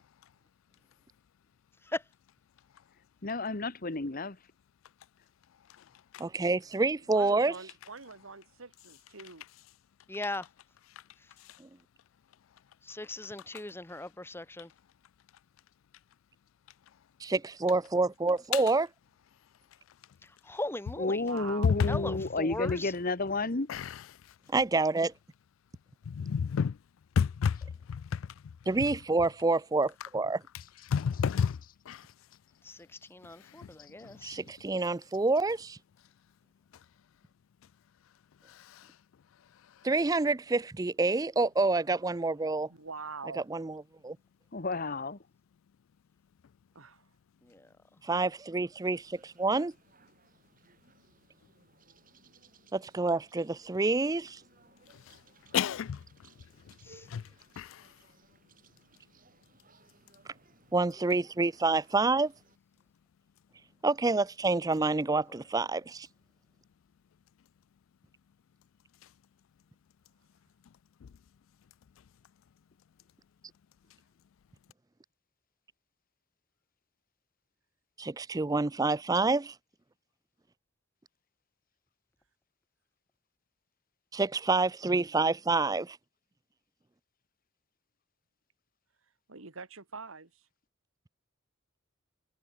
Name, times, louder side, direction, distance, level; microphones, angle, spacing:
voice 1, 3.2-4.4 21.0-23.7 34.3-34.4 44.5-45.2, left 2 dB, 45° left, 1.2 m, -31 dB
voice 2, 6.2-7.5 11.6-11.7 17.2-18.9 24.5-25.1 28.7-30.4 34.2-35.8 39.8-42.7 43.5-44.2 48.0-49.7 52.7-54.4 60.7-62.3 63.8-66.1 78.0-79.5 84.1-86.0, right 3 dB, 20° right, 0.4 m, -28 dB
voice 3, 7.1-9.5 21.1-21.9 42.7-43.5 46.7-47.1 89.3-90.5, right 4 dB, 80° right, 2.0 m, -44 dB
voice 4, 10.1-10.5 12.8-14.7 20.4-21.2 21.9-22.9 32.7-32.8 33.1-34.4 47.4-47.7 56.8-57.1 64.9-65.2, left 2 dB, 10° left, 1.0 m, -38 dB
voice 5, 23.7-24.0 26.1-26.8 27.2-28.3 30.9-31.6 31.9-32.1 33.4-33.7 34.0-34.2 38.5-38.9 54.9-55.2 55.5-56.0 56.7-56.8 57.1-57.2 57.6-57.9 71.0-71.1, left 7 dB, 75° left, 0.4 m, -31 dB
sound 1, 48.8-62.6, right 3 dB, 40° right, 5.0 m, -63 dB
head